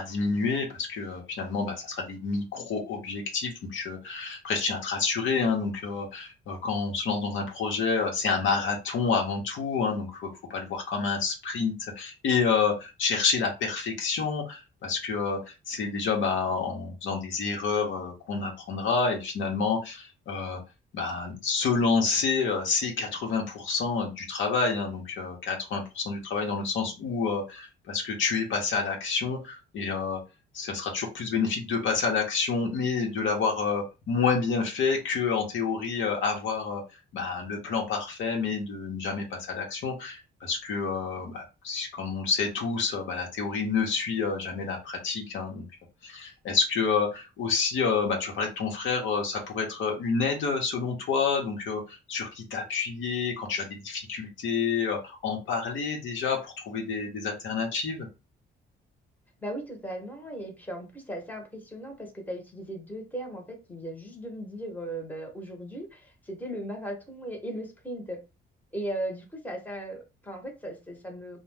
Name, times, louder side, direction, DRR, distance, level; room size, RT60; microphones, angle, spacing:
voice 1, 0.0-15.4 15.7-20.6 20.9-30.2 30.5-36.8 37.1-45.7 46.0-58.1, left 5 dB, 75° left, 1 dB, 0.9 m, -28 dB
voice 2, 59.4-68.2 68.7-71.4, right 1 dB, 10° left, 2 dB, 0.9 m, -37 dB
2.6 x 2.1 x 3.3 m, 0.27 s
cardioid pair, 90°, 20 cm